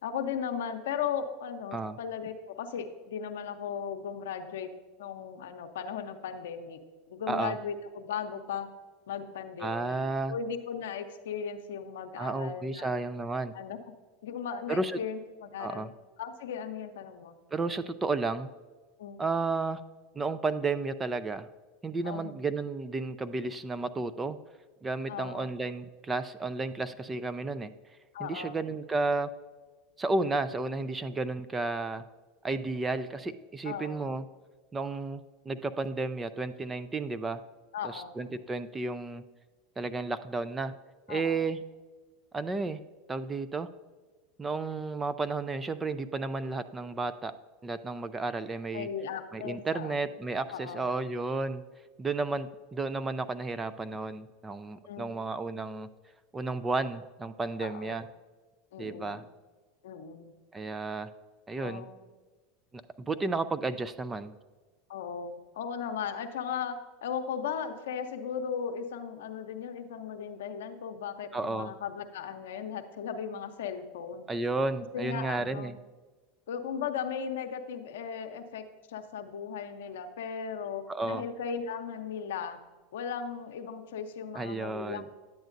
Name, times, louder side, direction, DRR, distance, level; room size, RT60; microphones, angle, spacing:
voice 1, 0.0-4.7 5.0-6.8 7.1-8.7 9.1-10.0 10.3-13.0 13.5-13.9 14.2-15.9 16.2-17.4 19.0-19.2 22.0-22.3 25.1-25.5 28.1-28.6 33.6-34.1 37.7-38.2 41.1-41.4 48.7-50.1 50.5-50.9 54.9-55.1 57.6-58.0 58.7-59.2 59.8-60.3 61.6-62.0 64.9-66.8 67.0-74.3 74.9-75.8 76.5-82.6 82.9-85.0, left 7 dB, 80° left, 7 dB, 0.7 m, -37 dB
voice 2, 9.6-10.3 12.2-13.5 14.7-15.0 15.6-15.9 17.5-18.5 19.2-19.8 20.2-21.5 21.8-24.4 24.8-27.7 28.2-29.3 30.0-32.0 32.4-34.3 34.7-37.4 37.8-39.2 39.8-40.7 41.1-41.6 42.3-42.8 43.1-43.7 44.4-47.3 47.6-48.9 49.3-51.6 52.0-55.9 56.3-58.1 58.8-59.2 60.5-61.1 61.5-61.9 63.0-64.3 71.3-71.7 74.3-75.8 80.9-81.2 84.3-85.1, right 3 dB, 20° right, 14 dB, 0.4 m, -32 dB
10.5 x 7.9 x 2.6 m, 1.3 s
hypercardioid pair, 100°, 0 cm